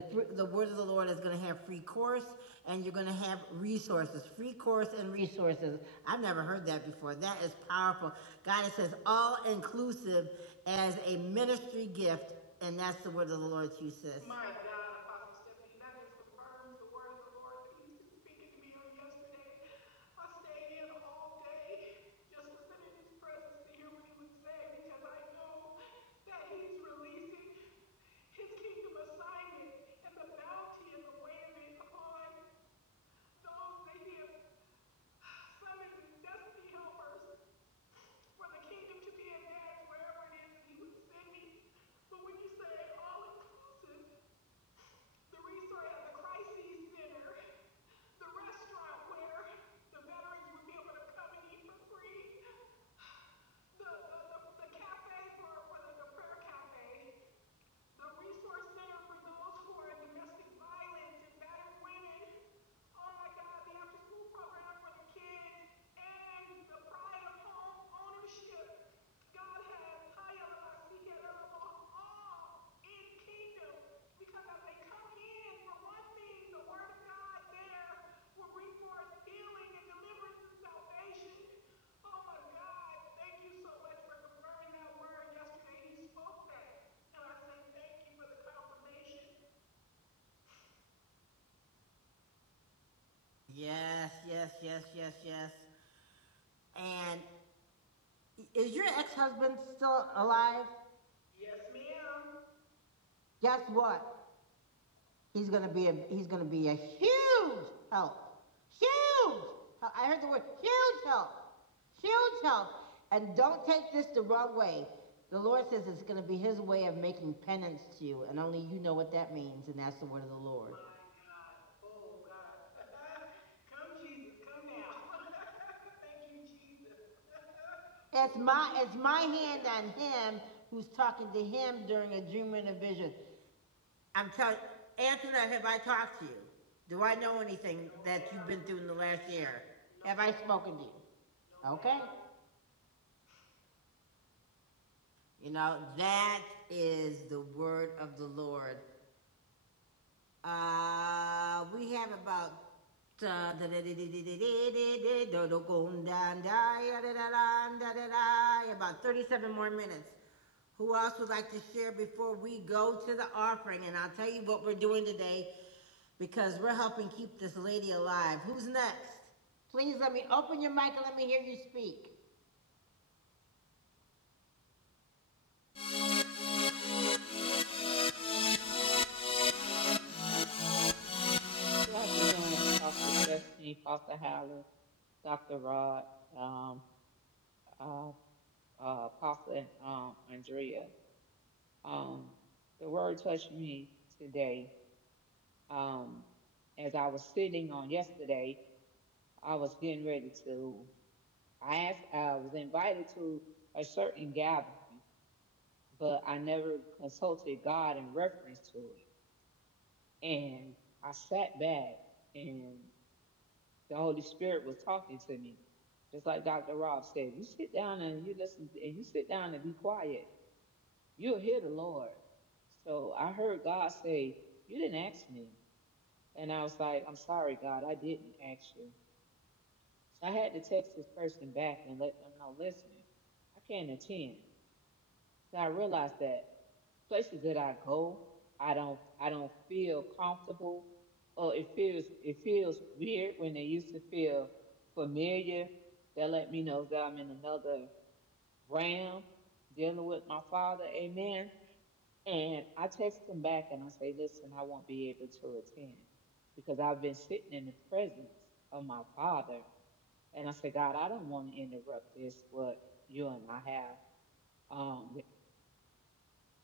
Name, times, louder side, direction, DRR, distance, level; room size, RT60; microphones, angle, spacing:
voice 1, 0.0-12.2 12.6-14.2 93.5-95.5 96.7-97.2 98.5-100.7 103.4-104.0 105.3-107.7 107.9-108.1 108.7-109.4 109.8-111.3 112.0-112.7 113.1-114.9 115.3-120.7 128.1-130.4 130.7-133.1 134.1-134.6 135.0-136.5 136.9-139.6 140.0-140.9 141.6-142.1 145.4-146.4 146.7-148.8 150.4-152.6 153.2-160.0 160.8-165.4 166.2-169.0 169.7-172.0, right 4 dB, 80° right, 10 dB, 1.6 m, -34 dB
voice 2, 14.2-22.0 22.3-27.7 28.0-32.3 33.1-34.3 34.6-34.8 35.2-37.2 37.9-38.1 38.4-44.0 44.8-45.0 45.3-47.5 47.9-49.6 49.9-52.7 53.0-57.3 57.9-62.4 62.9-65.5 66.0-69.0 69.3-72.5 72.8-73.8 74.2-86.7 87.1-89.3 90.5-90.7 101.3-102.3 120.6-125.7 126.0-127.0 127.3-129.8 137.8-138.5 139.9-140.6 141.4-142.1 143.3-143.5, left 3 dB, 70° left, 1 dB, 7.2 m, -51 dB
Keyboard (musical), 175.8-183.3, left 4 dB, 25° left, 1.2 m, -33 dB
voice 3, 181.9-184.6 185.2-186.0 186.3-186.8 187.8-188.1 188.8-190.9 191.8-192.3 192.8-193.9 194.2-194.7 195.7-196.2 196.8-198.6 199.4-200.9 201.6-203.4 203.7-204.7 204.9-205.0 206.0-209.0 210.2-210.7 211.0-212.0 212.3-212.9 213.9-215.6 216.1-220.2 221.2-222.1 222.9-224.3 224.7-225.5 226.3-228.9 230.2-233.0 233.7-234.5 235.5-236.4 237.1-238.2 238.6-240.8 241.4-243.8 244.1-244.5 245.0-245.7 246.2-247.9 248.7-249.2 249.8-251.5 252.3-256.0 256.7-258.3 258.7-259.6 260.3-262.8 263.1-264.0 264.7-265.2, right 3 dB, 30° right, 15 dB, 1.1 m, -38 dB
29.0 x 25.0 x 8.0 m, 0.85 s
head